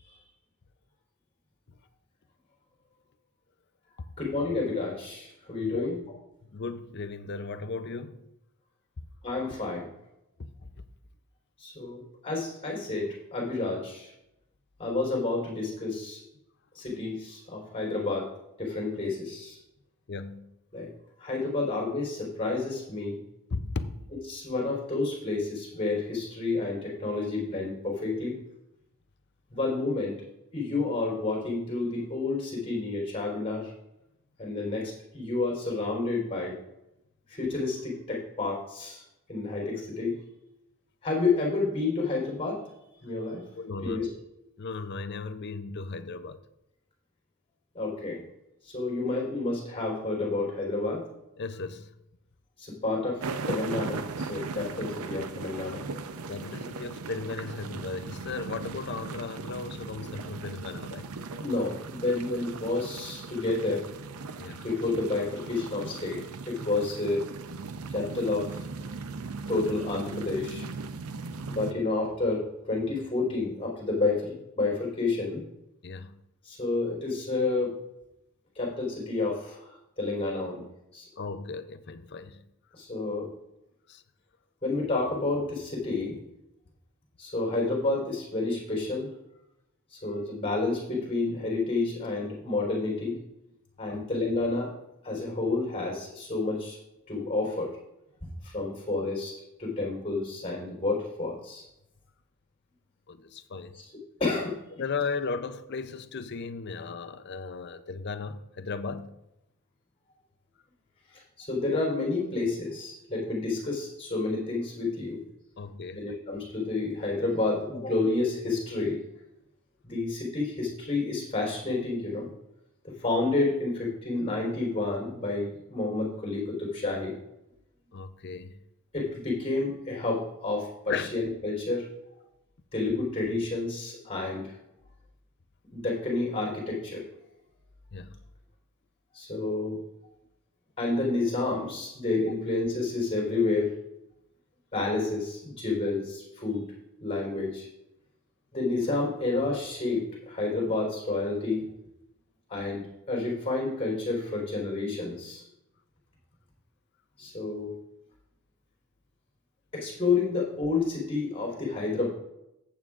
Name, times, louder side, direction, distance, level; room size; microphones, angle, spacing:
voice 1, 4.2-6.0 9.2-9.9 11.6-14.1 14.8-16.2 16.7-18.3 18.6-19.6 20.7-20.9 21.2-23.2 24.3-28.4 29.5-30.2 30.5-33.7 34.4-36.6 37.3-39.0 39.3-40.2 41.0-42.6 43.0-43.4 43.8-44.1 47.7-48.2 48.6-51.0 52.6-55.8 61.4-63.8 64.6-67.2 67.9-68.9 69.5-70.7 71.5-75.4 76.4-77.8 78.5-80.6 80.9-81.1 82.7-83.3 84.6-86.2 87.2-89.1 89.9-93.1 93.8-94.7 95.0-96.8 97.1-97.8 98.4-99.3 99.6-101.6 103.7-103.8 104.2-104.6 111.1-115.2 115.9-119.0 119.8-122.3 122.8-127.1 128.9-131.9 132.7-134.5 135.7-137.0 139.1-139.8 140.8-143.7 144.7-146.7 147.0-147.7 148.5-151.7 152.5-155.4 157.2-157.7 159.7-162.1, left 3 dB, 25° left, 4.0 m, -30 dB
voice 2, 5.6-6.0 6.5-8.2 10.4-10.7 20.1-20.5 23.5-24.0 43.6-44.0 44.6-46.4 51.4-51.9 56.3-61.1 64.4-64.6 75.8-76.2 81.2-82.4 83.9-84.0 93.9-94.1 103.1-103.7 104.8-109.1 115.6-116.2 127.9-128.6 130.9-131.1 137.9-138.1, left 4 dB, 50° left, 0.6 m, -36 dB
sound 1, 53.2-71.7, right 4 dB, 80° right, 0.6 m, -38 dB
14.0 x 8.7 x 2.5 m
head